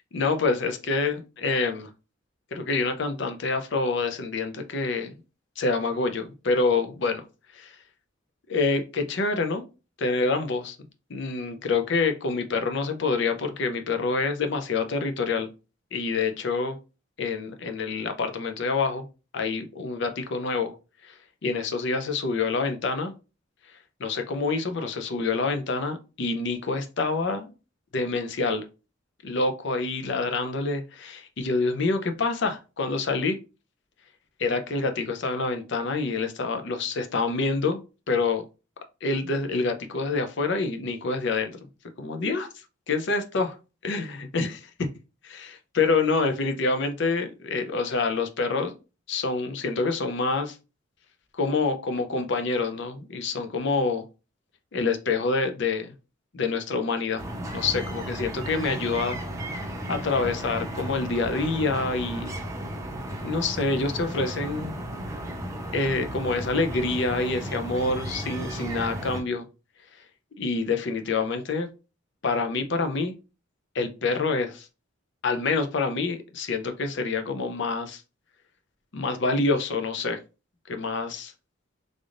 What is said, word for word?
No, pues es que em, creo que hay una cantante afrodescendiente que se llama Goyo, pero bueno, eh, qué chévere, ¿no? Tener ambos. Mm, creo que con mi perro no se podría porque mi perro es demasiado territorial y de hecho en, en el apartamento de abajo hay un gatico nuevo y en estos días se subió a la ventana. No sé cómo hizo, pero se subió a la ventana y Nico estaba demencial, loco ahí ladrándole. Y yo, Dios mío, ¿qué pasa? Cuando salí, era que el gatico estaba en la ventana y él estaba, los se estaban viendo, pero él, des- el gatico desde afuera y Nico desde adentro. Fue como, Dios, ¿qué es esto? Pero no, definitivamente, eh, o sea, los perros son, siento que son más como, como compañeros, ¿no? Y son como el espejo de, de, de nuestra humanidad. No sé, como que siento que me ayuda a atravesar como el día a día y, no sé, ellos te ofrecen eh, como esa alegría y ese amor sin, sin nada a cambio. Y definitivamente, para mí, para mí, el perro es, al menos para mí, siento que sería como más, más valioso, no sé, que más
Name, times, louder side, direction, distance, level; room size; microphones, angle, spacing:
voice 1, 0.1-1.9 2.5-5.2 5.6-7.2 7.5-7.7 8.5-9.6 10.0-10.8 11.1-15.5 15.9-16.8 17.2-19.1 19.3-20.7 21.0-21.1 21.4-23.1 24.0-27.5 27.9-28.6 29.2-33.4 34.4-37.8 38.1-38.5 39.0-41.6 42.0-42.5 42.9-43.5 43.8-44.5 45.2-48.7 49.1-50.6 51.4-54.1 54.7-55.9 56.3-57.2 57.5-59.2 59.9-62.3 63.2-64.8 65.7-69.5 70.4-71.7 72.2-73.2 73.7-74.7 75.2-78.0 78.9-80.2 80.7-81.3, left 3 dB, 60° left, 0.6 m, -27 dB
sound 1, 57.2-69.2, right 1 dB, 15° right, 0.7 m, -34 dB
3.8 x 3.4 x 2.5 m
head